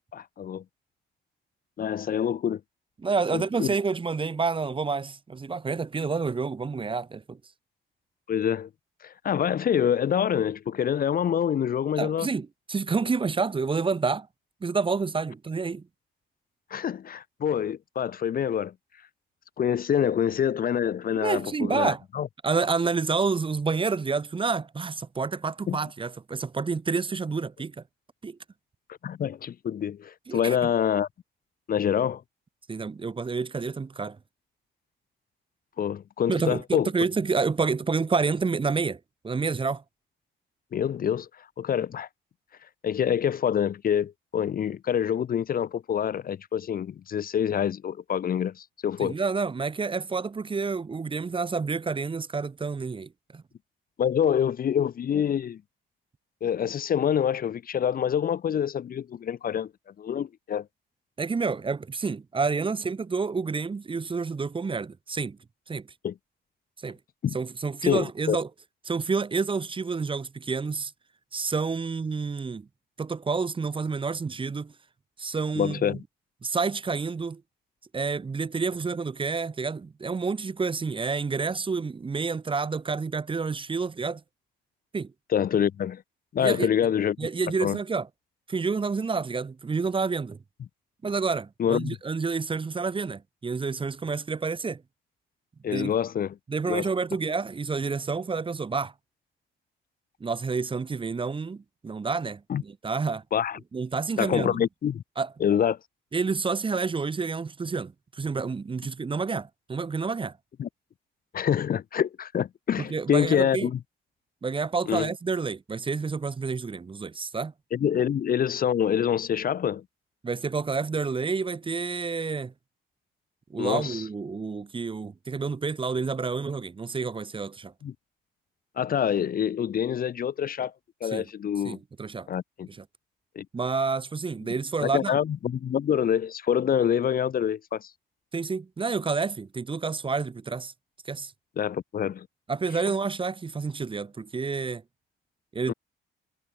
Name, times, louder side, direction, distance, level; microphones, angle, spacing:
voice 1, 0.1-0.6 1.8-2.6 3.3-3.7 8.3-8.7 9.0-12.3 16.7-18.7 19.6-22.3 25.7-25.8 28.9-31.1 31.7-32.2 35.8-36.9 40.7-42.1 42.8-49.1 54.0-55.6 56.4-59.7 60.0-60.7 66.0-66.1 67.2-67.4 67.8-68.4 75.6-76.0 85.3-86.0 86.3-87.3 87.6-87.8 91.6-92.0 95.6-96.3 96.7-96.9 102.5-102.6 103.3-103.6 104.2-105.0 105.4-105.8 110.6-110.7 111.3-113.8 114.9-115.1 117.7-119.8 123.6-124.0 127.8-127.9 128.8-130.7 131.0-131.8 132.3-132.7 133.4-133.5 134.5-134.6 134.8-137.9 141.6-142.3 145.7-145.8, left 9 dB, 45° left, 0.7 m, -26 dB
voice 2, 3.0-7.4 12.0-14.3 14.6-15.8 21.1-22.0 22.4-27.8 28.2-28.4 30.3-30.7 32.7-34.2 36.3-39.8 49.0-53.4 61.2-65.4 65.7-65.9 66.8-67.0 67.3-68.5 68.9-70.9 71.3-72.7 73.0-74.7 75.2-76.0 76.4-77.4 77.9-84.2 84.9-85.1 86.4-86.7 87.2-88.1 88.5-90.4 91.0-94.8 95.7-95.9 96.5-98.9 100.2-103.2 103.7-104.6 105.2-105.3 106.1-110.3 112.9-113.7 114.4-117.5 120.2-122.5 123.5-127.7 131.1-131.2 131.6-132.3 132.7-132.8 133.5-135.2 138.3-140.7 141.0-141.3 142.5-144.8 145.5-145.7, right 4 dB, 25° right, 0.9 m, -29 dB
cardioid pair, 90°, 20 cm